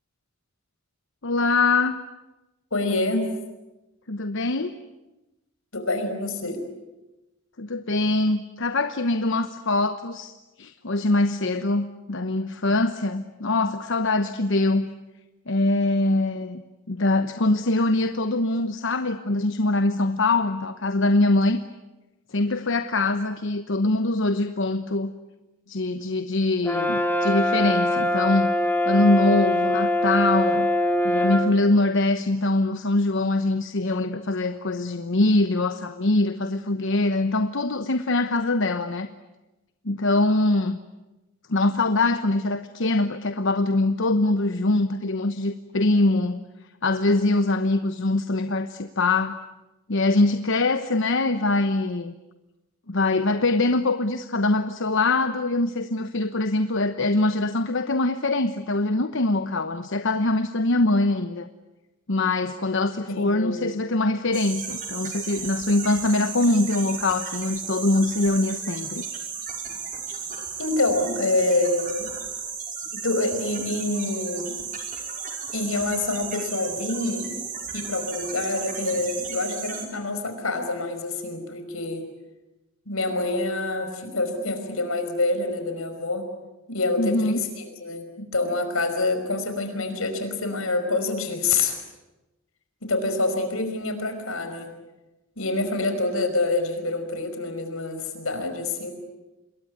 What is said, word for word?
Olá, Oiê, tudo bem? tudo bem? E você? Tudo bem. Tava aqui vendo umas fotos hoje mais cedo da minha infância. Nossa, que saudade que deu. É, da- de quando se reunia todo mundo, sabe? Quando a gente morava em São Paulo, então a casa da minha mãe sempre foi a casa que todo mundo usou de ponto de, de, de, de referência. Então, Ano Novo, Natal, é, a minha família é do Nordeste, então no São João a gente se reúne para fazer coisas de milho, assar milho, fazer fogueira. Então, tudo sempre foi na casa dela, né? Então, dá uma saudade quando a gente era pequeno, porque acabava dormindo todo mundo junto, aquele monte de primo. Às vezes ia os amigos juntos também participar. E aí a gente cresce, né? E vai vai, vai perdendo um pouco disso, cada um vai para o seu lado, e eu não sei se meu filho, por exemplo, é, é de uma geração que vai ter uma referência. Até hoje ele não tem um local, a não ser a casa realmente da minha mãe ainda. Mas quando ela se for, não sei se vai ter uma referência. Então, não sei se na sua infância também era comum ter um local assim, onde todo mundo se reunia sempre. Então, é, do- em, em- em relação ao pessoal vir ir para algum lugar, é, eu acho que era a nossa casa mais assim, porque minha mãe é a, fi- é a filha mais velha, né, da minha avó, e ela teve três Uhum. filhos, né? Então a casa, consequentemente, já tinha que ser maior por causa disso. Então o pessoal sempre vinha pra cá, né? E a minha família toda é da- é de Ribeirão Preto, na mesma cidade, assim.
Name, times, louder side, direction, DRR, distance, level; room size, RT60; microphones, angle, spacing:
voice 1, 1.2-2.0 4.1-4.7 7.6-14.9 15.5-16.6 16.9-21.6 22.3-25.1 25.7-28.5 28.9-30.7 31.0-39.1 39.8-40.8 41.5-46.4 46.8-49.4 49.9-52.1 52.9-61.5 62.1-69.1 87.0-87.4, left 2 dB, 65° left, 9 dB, 1.0 m, -23 dB
voice 2, 2.7-3.3 5.7-6.6 63.1-63.7 70.6-72.1 72.9-74.6 75.5-77.4 77.7-82.0 82.9-86.3 86.7-91.8 92.8-94.7 95.4-98.9, left 2 dB, 85° left, 7 dB, 5.3 m, -26 dB
Brass instrument, 26.6-31.5, left 1 dB, 10° left, 2.4 m, -23 dB
sound 1, 64.3-79.9, right 6 dB, 40° right, 5.3 m, -34 dB
27.0 x 22.0 x 9.5 m, 1.0 s
head